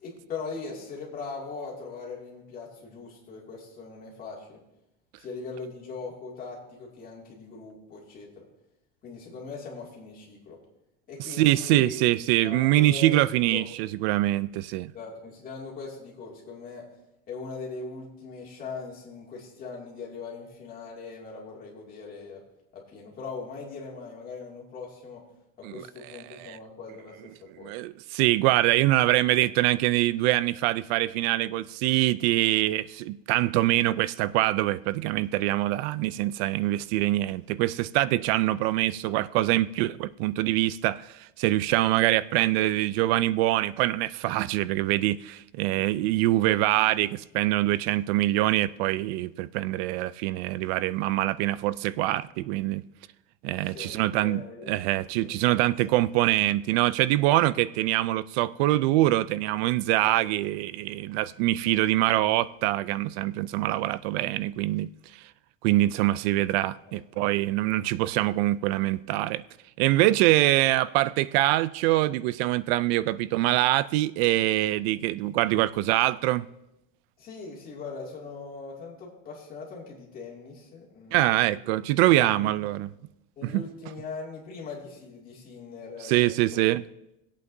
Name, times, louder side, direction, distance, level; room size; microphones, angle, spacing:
voice 1, 0.0-4.6 5.2-8.5 9.0-10.6 11.1-12.0 12.4-13.1 13.5-13.6 14.9-16.9 17.3-22.4 22.7-25.2 25.6-27.7 53.6-54.7 55.1-56.0 66.8-67.0 77.2-81.4 82.1-82.6 83.4-86.6, left 4 dB, 30° left, 2.5 m, -40 dB
voice 2, 11.4-14.9 25.6-25.8 26.4-26.6 27.6-52.8 53.4-64.9 65.6-69.4 69.8-76.5 81.1-82.9 83.4-83.6 86.0-86.8, right 16 dB, 85° right, 0.5 m, -24 dB
20.0 x 8.3 x 2.7 m
cardioid pair, 170°, 30 cm